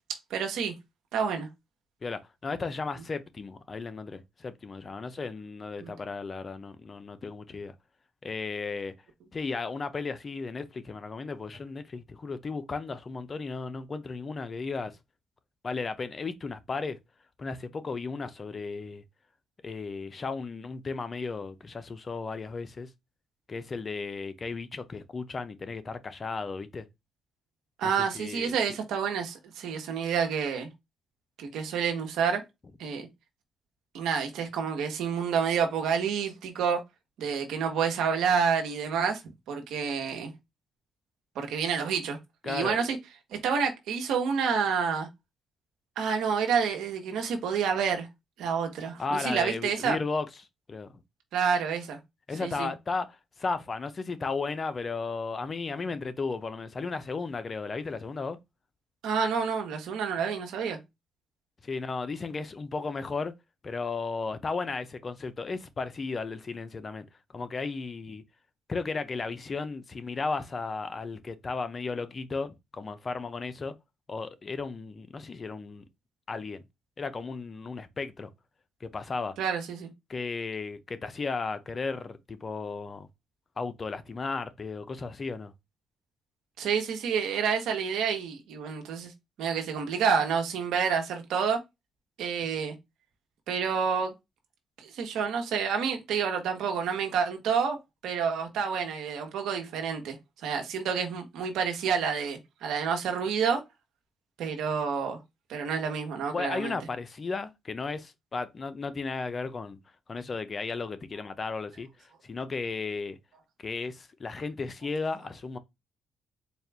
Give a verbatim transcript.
Pero sí, está bueno. Viola. No, esta se llama Séptimo. Ahí la encontré. Séptimo se llama. No sé en dónde está parada, la verdad. No, no, no tengo mucha idea. Eh, sí, y a- una peli así de Netflix que me recomiende, porque yo en Netflix, te juro, estoy buscando hace un montón y no, no encuentro ninguna que digas vale la pena. He visto unas pares. Bueno, hace poco vi una sobre eh, ya un, un tema medio que ya se usó varias veces, que es el de que hay bichos que escuchan y tenés que estar callado, ¿viste? No sé Ah, sí, sí, si, esa, esa si- está buena. es- sí, es una idea que, que, que suelen usar. eh, y nada, viste, es como que es un mundo medio apocalíptico, de que no puedes hablar y demás, porque, porque vienen los bichos. Y bueno, Claro. sí, está buena. Hizo una. Ah, no, era de, de que no se podía ver la otra. No Ah, sé si la la de viste Beer esa. Box, creo. Claro, esa. Esa Sí, está, sí. está zafa, no sé si está buena, pero a mí, a mí me entretuvo, por lo menos. Salió una segunda, creo. ¿La viste la segunda vos? Ah, no, no, la segunda no la vi, no sabía. Sí, no, dicen que es un poco mejor, pero está buena ese concepto. Es parecido al del silencio también. Como que hay, creo que era que la visión, si mirabas a- al que estaba medio loquito, como enfermo con eso, o era un, no sé si era un alguien, era como un, un espectro que pasaba, Claro, sí, sí. que, que te hacía querer, tipo, autolastimarte o cosas así, ¿o no? Sí, sí, sí, era esa la idea y, y bueno, entonces medio que se complicaba, ¿no? Sin ver, hacer todo. Eh, pero, qué sé yo, no sé, a mí te digo, no, tampoco, no me encantó, pero está buena idea, un poco diferente. O sea, siento que es mu- muy parecida a la de, a la de no hacer ruido, pero, pero no es lo mismo, ¿no? Bueno, hay una Claramente. parecida que no es, va, no, no tiene nada que ver con, con eso de que hay algo que te quiere matar o algo así, sino que, que es la gente ciega asumo.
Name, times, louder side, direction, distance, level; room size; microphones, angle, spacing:
voice 1, 0.3-0.7 1.1-1.5 5.8-5.9 27.8-30.7 31.4-32.4 32.8-33.1 33.9-36.8 37.2-39.2 39.5-40.3 41.3-42.2 42.4-43.0 43.3-45.1 46.0-48.1 48.4-50.0 51.3-52.0 52.4-52.7 59.0-60.8 79.4-79.9 86.6-89.1 89.4-91.6 92.2-92.7 93.5-94.1 94.8-97.8 98.0-100.2 100.4-103.6 104.4-105.2 105.5-106.8, right 6 dB, 80° right, 1.0 m, -28 dB
voice 2, 2.0-7.7 8.2-8.9 9.3-15.0 15.6-17.0 17.4-19.0 19.6-22.9 23.5-26.9 27.8-28.5 42.4-42.8 49.0-50.3 50.7-50.9 52.3-58.4 61.6-63.3 63.6-67.1 67.3-68.2 68.7-73.7 74.1-75.8 76.3-76.6 77.0-78.3 78.8-79.4 80.1-83.1 83.6-85.5 106.3-109.8 110.1-113.2 113.6-115.6, left 4 dB, 35° left, 0.6 m, -35 dB
4.3 x 2.4 x 3.3 m
cardioid pair, 90°, 0 cm